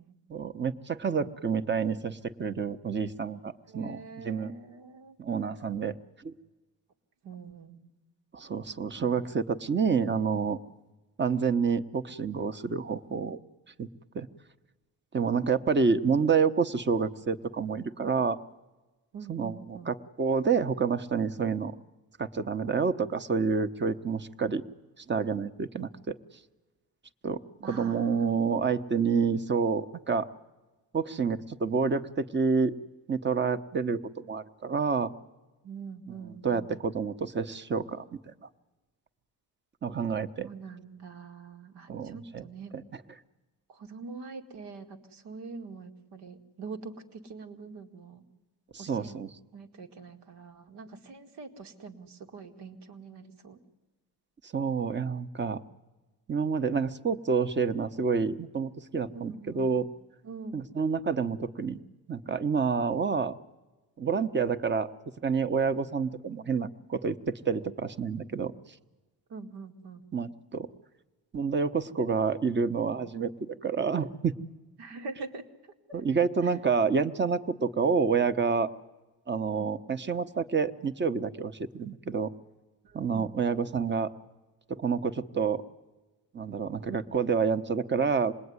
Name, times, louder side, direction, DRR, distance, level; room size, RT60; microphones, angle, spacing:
voice 1, 0.3-4.0 4.2-4.5 5.2-5.9 6.2-6.3 8.3-10.6 11.2-13.4 13.8-13.9 14.1-14.3 15.1-18.4 19.3-21.7 22.2-24.6 25.0-26.2 27.2-30.2 30.9-32.7 33.1-35.1 36.4-38.2 39.8-40.5 41.9-42.4 42.7-42.8 48.7-49.3 54.5-55.6 56.3-59.8 60.5-61.8 62.1-63.4 64.0-64.9 65.2-68.5 70.1-70.7 71.3-74.3 75.9-78.7 79.3-82.3 82.9-84.1 84.7-85.6 86.3-88.3, right 5 dB, 30° right, 11 dB, 1.0 m, -28 dB
voice 2, 3.7-5.2 7.2-7.8 19.1-19.9 27.6-28.5 35.6-36.8 40.3-42.8 43.7-48.2 48.8-49.2 49.5-53.6 59.1-59.7 60.2-60.7 69.3-70.0 74.8-76.0 76.4-76.5 79.5-79.7 82.8-83.3, right 4 dB, 90° right, 5 dB, 2.3 m, -44 dB
26.5 x 20.5 x 9.7 m, 1.2 s
cardioid pair, 125°, 39 cm